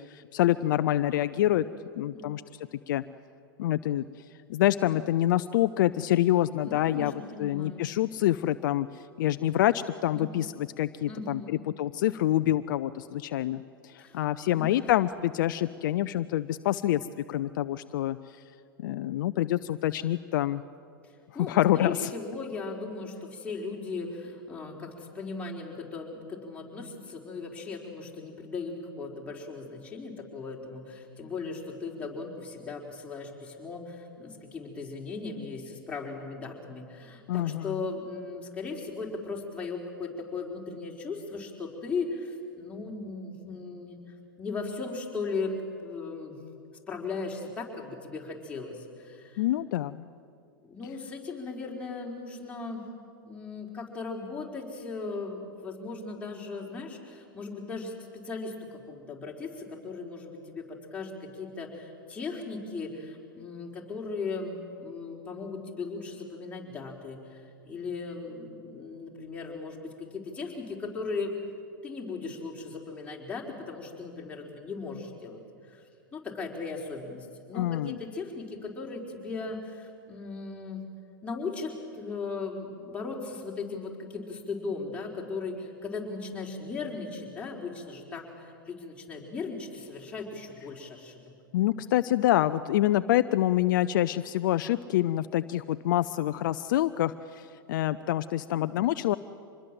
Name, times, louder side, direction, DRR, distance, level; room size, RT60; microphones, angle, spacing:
voice 1, 0.0-1.7 2.0-2.4 2.9-3.0 3.6-4.1 4.5-7.1 7.4-8.9 9.2-10.5 10.8-11.4 11.8-17.0 17.3-18.2 18.8-20.6 21.5-22.1 37.3-37.7 49.4-50.1 77.5-78.0 91.5-99.2, left 13 dB, 60° left, 12 dB, 0.6 m, -26 dB
voice 2, 6.6-7.8 10.1-10.3 11.1-11.5 14.0-14.7 21.0-44.0 44.4-45.5 45.8-46.4 46.9-49.4 50.6-52.8 53.2-71.3 71.8-80.8 81.2-91.3, left 4 dB, 10° left, -2 dB, 4.5 m, -37 dB
25.5 x 20.5 x 7.7 m, 2.4 s
hypercardioid pair, 110°, 12 cm